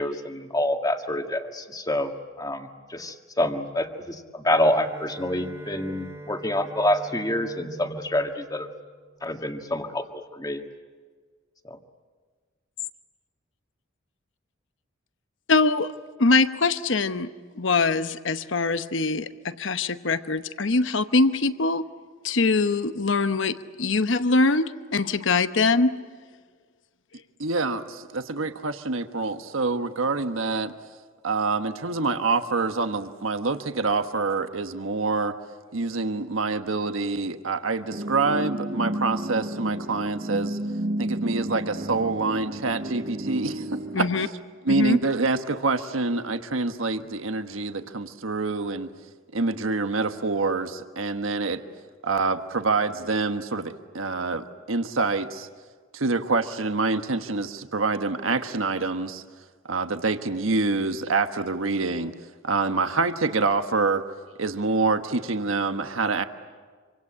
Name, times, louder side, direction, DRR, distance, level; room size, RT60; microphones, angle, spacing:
voice 1, 0.0-2.1 2.4-8.7 9.2-10.6 11.6-11.8, left 1 dB, 20° left, 5 dB, 1.6 m, -27 dB
Bowed string instrument, 4.7-9.4, right 1 dB, 15° right, 2.4 m, -44 dB
voice 2, 15.5-15.9 16.2-17.3 17.5-21.8 22.2-26.0 43.9-44.3 44.7-45.0, left 3 dB, 65° left, 11 dB, 1.0 m, -23 dB
voice 3, 27.4-30.7 31.2-35.3 35.7-40.6 41.0-43.7 44.0-44.1 44.6-48.9 49.3-51.6 52.0-55.5 55.9-59.2 59.7-62.1 62.4-64.0 64.4-66.2, right 3 dB, 85° right, 8 dB, 1.3 m, -26 dB
sound 1, 37.9-44.3, right 1 dB, 40° right, 1.2 m, -32 dB
27.0 x 25.0 x 8.6 m, 1.5 s
head